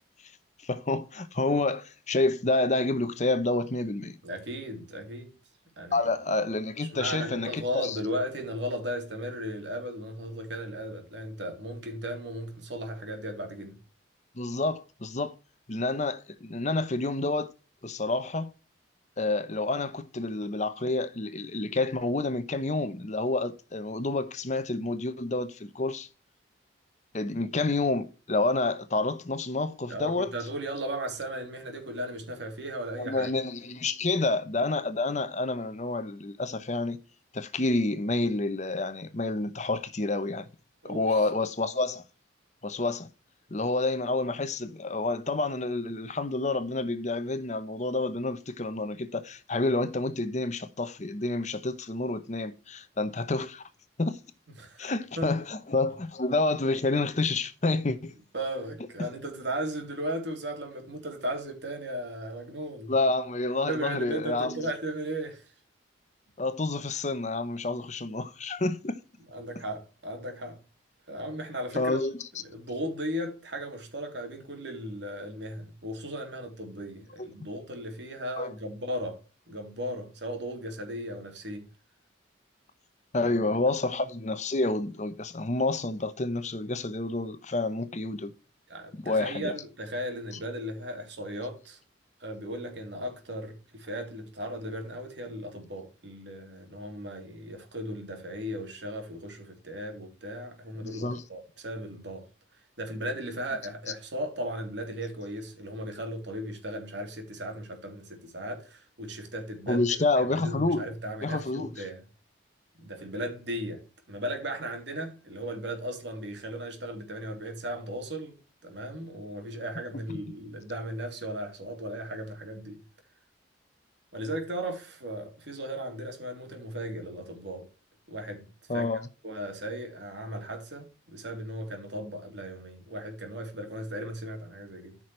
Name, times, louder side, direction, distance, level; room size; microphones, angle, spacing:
voice 1, 0.6-4.2 5.9-8.0 14.4-15.3 15.7-17.5 17.8-18.5 19.2-26.1 27.1-30.3 33.0-37.0 37.3-40.5 40.8-42.0 42.6-43.1 43.5-53.6 54.0-54.2 54.8-58.1 59.0-59.1 62.9-64.6 66.4-69.0 71.8-72.1 77.2-77.3 78.4-78.5 83.1-88.3 89.0-89.5 100.8-101.2 109.7-110.9 111.2-111.7 128.7-129.0, left 2 dB, 35° left, 0.8 m, -29 dB
voice 2, 4.2-5.3 5.8-6.1 6.8-13.8 29.9-33.3 40.8-41.3 54.6-55.3 58.3-62.9 63.7-65.5 69.3-70.6 71.1-72.1 72.4-79.2 79.5-81.7 83.2-83.3 88.7-91.8 92.2-102.3 102.8-109.8 110.1-112.1 112.8-113.8 114.1-118.4 118.6-122.8 124.1-127.7 128.1-128.5 128.7-128.9 129.2-135.0, equal, 65° right, 3.3 m, -36 dB
14.0 x 6.1 x 3.2 m
head